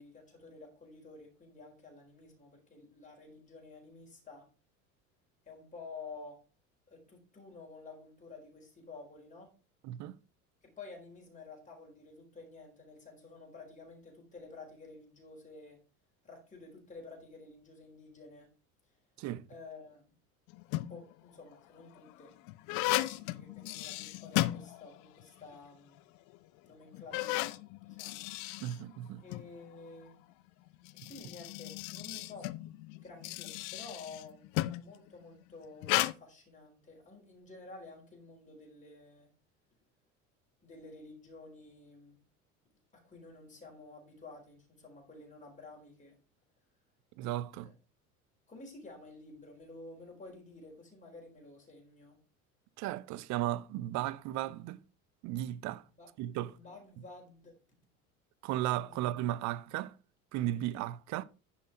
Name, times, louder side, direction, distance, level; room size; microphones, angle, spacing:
voice 1, 0.0-4.5 5.5-6.4 6.9-9.5 10.8-15.8 16.2-18.5 19.5-20.2 20.9-22.3 22.7-26.0 26.6-28.3 29.2-30.1 31.1-32.5 33.0-39.3 40.6-42.2 42.9-46.1 47.6-47.7 48.5-52.2 56.0-56.1 56.5-57.5 58.8-59.0, left 3 dB, 15° left, 4.1 m, -51 dB
voice 2, 9.8-10.2 19.2-19.4 28.6-29.2 47.2-47.7 52.8-54.8 55.2-55.8 56.2-56.6 58.4-60.0 60.3-61.2, right 13 dB, 40° right, 0.7 m, -35 dB
sound 1, 20.5-21.1 21.8-25.2 25.5-25.6 26.3-26.4 26.9-29.5 30.7-34.9 35.8-36.1, left 18 dB, 45° left, 0.6 m, -35 dB
10.5 x 5.8 x 4.6 m
figure-of-eight pair, 70°, 43 cm